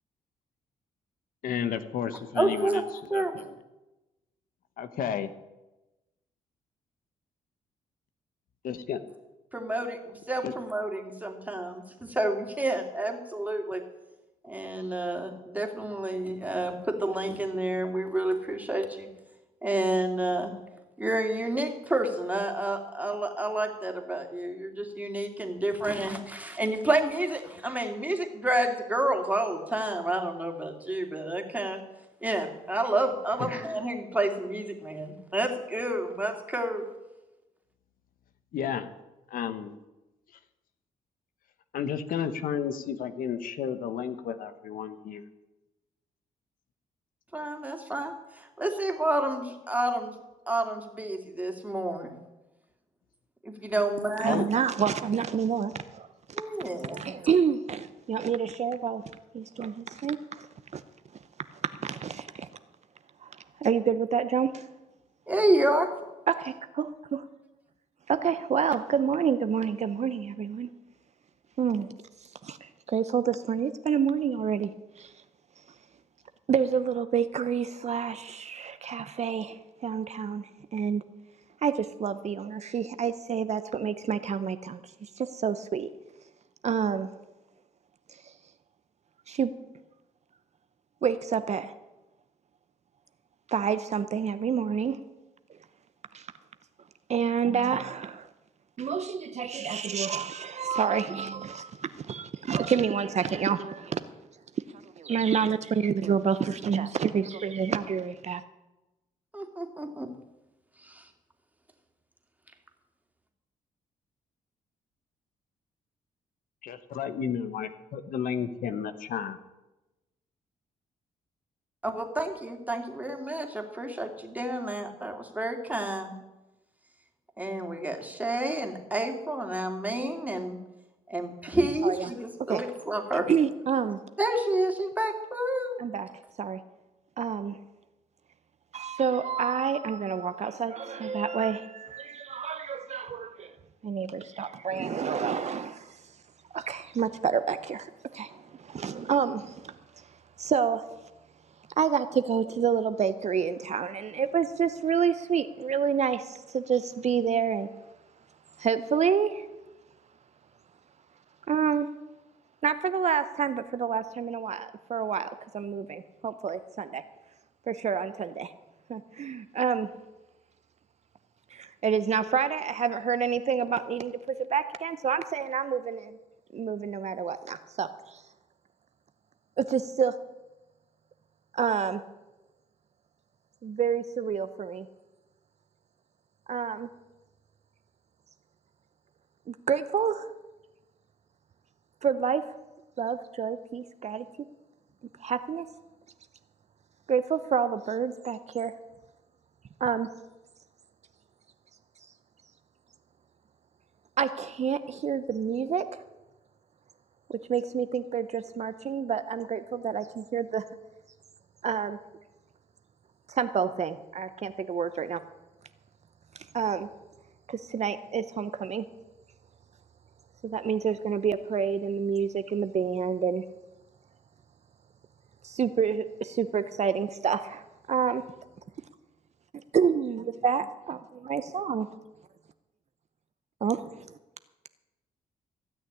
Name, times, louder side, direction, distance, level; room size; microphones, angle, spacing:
voice 1, 1.4-2.8 3.1-3.5 4.8-5.3 8.6-9.0 10.4-10.5 33.4-33.5 38.5-38.9 39.3-39.8 41.7-45.2 54.3-54.5 116.6-119.4, left 8 dB, 75° left, 1.0 m, -32 dB
voice 2, 2.3-2.8 3.1-3.4 9.5-13.8 14.4-19.1 19.6-20.5 21.0-31.8 32.2-36.9 47.3-50.1 50.5-52.1 53.4-54.4 56.3-57.1 65.3-65.9 109.3-110.1 110.8-111.1 121.8-126.1 127.4-130.6 131.1-133.3 134.2-135.8, right 1 dB, 10° right, 2.6 m, -29 dB
voice 3, 54.2-56.1 56.9-59.0 59.3-60.5 60.7-60.8 61.8-62.5 63.6-64.7 66.3-66.9 68.1-70.7 71.6-71.9 72.4-74.7 75.0-75.1 76.5-81.0 81.6-85.9 86.6-87.1 89.3-89.5 91.0-91.7 93.5-95.0 96.1-96.3 97.1-98.3 98.8-104.0 105.0-108.4 131.8-132.1 132.4-132.6 133.3-134.0 135.8-136.1 136.4-136.6 137.2-137.6 138.7-143.5 143.8-145.9 146.5-149.7 150.4-150.8 151.8-157.7 158.6-159.5 161.5-161.9 162.6-167.0 167.7-168.5 168.9-169.9 171.5-174.2 174.5-176.1 176.5-178.2 179.6-180.1 181.5-182.0 183.6-184.9 186.5-186.9 189.5-190.3 192.0-192.4 193.0-194.2 195.2-195.7 197.1-198.7 199.8-200.1 204.2-206.0 207.3-210.6 211.6-212.0 213.3-215.2 216.5-216.9 217.5-218.8 220.4-223.4 225.4-228.2 229.7-231.9 233.6-233.9, right 7 dB, 50° right, 0.8 m, -28 dB
15.5 x 6.5 x 10.0 m
cardioid pair, 75°, 15 cm